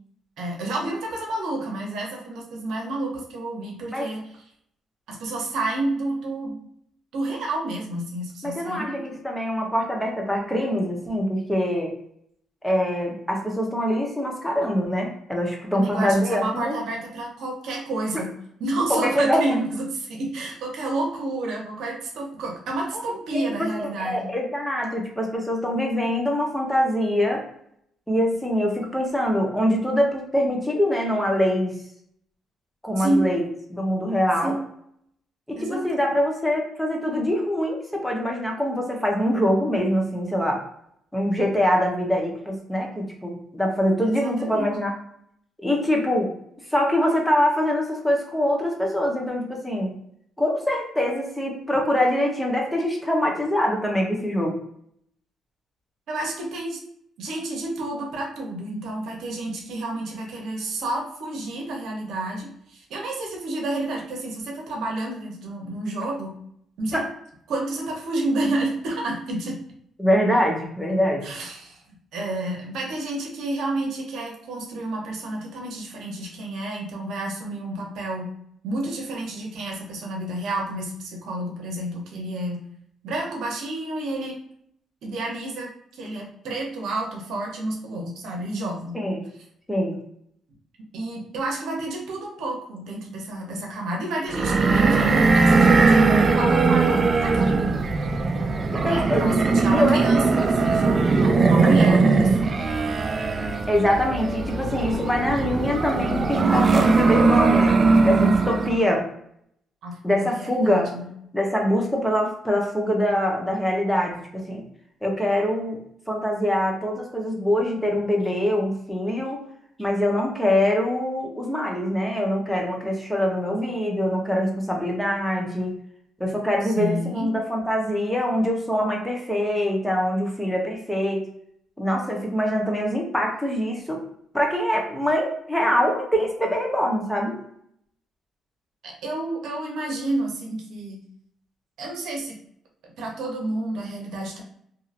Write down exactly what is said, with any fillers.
É, eu já ouvi muita coisa maluca, mas essa foi uma das coisas mais malucas que eu ouvi, Mas, porque as pessoas saem do, do, do real mesmo, assim, as mas pessoas você não acha que saem. isso também é uma porta aberta para crimes, assim? Porque é, as pessoas estão ali se mascarando, né? Elas, tipo, estão Amigo, eu acho que isso é uma porta fantasiando aberta pra qualquer coisa, não só qualquer pra coisa ruim. crimes, assim, qualquer loucura, qualquer distopia. É uma Porque, distopia, na tipo assim, realidade. é exato, tipo, as pessoas estão vivendo uma fantasia e, assim, eu fico pensando, onde tudo é permitido, né? Não há leis como as Sim, leis do mundo sim, real. E, tipo assim, exato. dá pra você fazer tudo de ruim, que você pode imaginar como você faz num jogo mesmo, assim, sei lá, um G T A da vida aí, que, você- né? Que, tipo, dá pra fazer tudo de ruim que você pode Exatamente. imaginar. E, tipo, só que você tá lá fazendo essas coisas com outras pessoas. Então, tipo assim, com certeza, se procurar direitinho, deve ter gente traumatizada também com esse jogo. Eu acho que tem gente de tudo pra tudo. Então, vai ter gente que realmente vai querer só fugir da realidade. Eu nem sei se fugir da realidade, porque assim, se você tá trabalhando dentro de um de um jogo, não sei quanto você tá fugindo da realidade. Verdade, verdade. É, vai ter gente que realmente quer construir uma persona totalmente diferente de quem é, então vai assumir um papel muito diferente de quem é essa pessoa na vida real, como esse psicólogo, por exemplo, que ele é branco, baixinho e ele idealiza que ele é preto, alto, forte, musculoso, sabe? E jovem. Sim, sim. E eu acho que vai ter de tudo um pouco dentro dessa, dessa camada. E vai ter gente também que vai se divertir de qualquer forma naquilo. É, É como se tirar uma eu criança, por exemplo, ou uma mulher, uma pessoa. Exatamente. E, tipo assim, isso vai na linha também do que a gente tava falando de vergonha, dessa distopia, A fuga da dessa realidade, fuga, né? dessa busca pela, pela fuga da, da realidade. Tipo assim, eu quero fantasiar todas as coisas boas de ter um bebê ou um filho, mas eu não quero os males, né? Eu não quero uma criança chorando no meu ouvido, eu não quero responsabilidade. Eu só quero viver nesse mundo da Sim. fantasia onde eu sou a mãe perfeita, onde o filho é perfeito. Nossa, eu fico imaginando também os impactos disso pra quem é mãe real e tem esse bebê reborn, sabe? Eu, eu imagino, assim, que. Eu não sei se para todo mundo a realidade está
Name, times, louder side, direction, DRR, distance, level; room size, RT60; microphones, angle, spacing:
voice 1, 0.4-4.2 5.1-6.6 7.1-9.2 15.7-18.3 18.6-24.3 33.0-33.3 34.4-34.6 35.6-35.9 44.0-44.7 56.1-56.8 57.2-66.3 66.8-67.0 67.5-69.6 71.2-71.8 72.1-78.3 78.6-82.6 83.0-84.4 85.0-89.0 90.9-96.0 96.3-97.7 98.8-102.5 109.8-111.1 126.6-127.3 138.8-141.0 141.8-142.3 143.0-144.4, right 2 dB, 80° right, -1 dB, 0.8 m, -30 dB
voice 2, 8.4-11.9 12.6-16.8 18.9-19.7 22.9-27.4 28.1-31.8 32.8-33.4 33.7-34.5 35.5-40.6 41.1-44.9 45.6-46.3 46.7-49.9 50.4-54.6 66.9-67.0 70.0-71.2 88.9-89.2 89.7-90.0 98.7-100.2 101.6-101.7 103.7-107.8 108.0-109.0 110.0-110.9 111.3-114.6 115.0-115.8 116.1-119.4 119.8-125.8 126.2-131.3 131.8-134.0 134.3-137.4, equal, 5° left, 0 dB, 0.9 m, -24 dB
sound 1, 94.3-108.8, right 4 dB, 40° right, 0.3 m, -20 dB
2.8 x 2.7 x 2.5 m, 0.70 s
cardioid pair, 90°, 0 cm